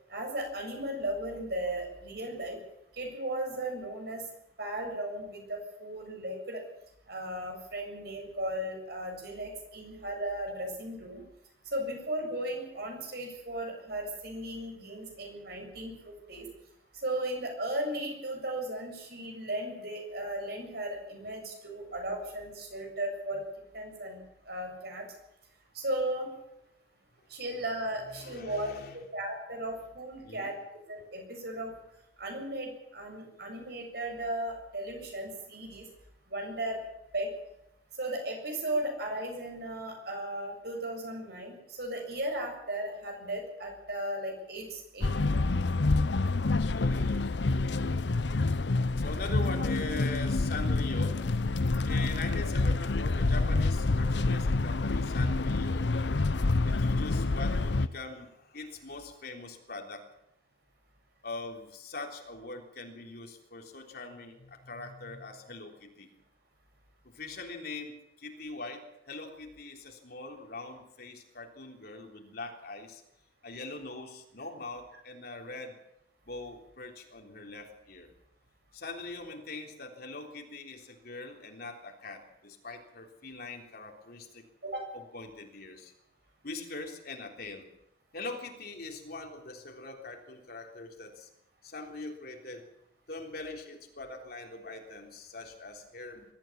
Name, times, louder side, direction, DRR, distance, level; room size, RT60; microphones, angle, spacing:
voice 1, 0.1-2.6 2.9-4.2 4.6-6.6 7.1-11.2 11.7-16.5 16.9-23.4 23.7-25.1 25.7-26.3 27.3-30.6 30.9-31.8 32.2-35.9 36.3-36.8 37.1-37.3 37.9-45.5 84.6-84.9, right 1 dB, 60° right, 2 dB, 7.4 m, -36 dB
voice 2, 28.1-28.9 30.2-30.5 46.7-47.4 47.7-48.0 49.0-51.2 51.8-55.9 56.2-60.1 61.2-66.1 67.1-73.0 73.4-75.8 76.2-78.1 78.7-84.4 84.9-85.9 86.4-87.7 88.1-91.3 91.6-92.7 93.1-96.3, left 3 dB, 60° left, 2 dB, 3.6 m, -42 dB
sound 1, 45.0-57.9, left 3 dB, 75° left, 0.8 m, -27 dB
22.0 x 14.0 x 8.8 m, 0.81 s
head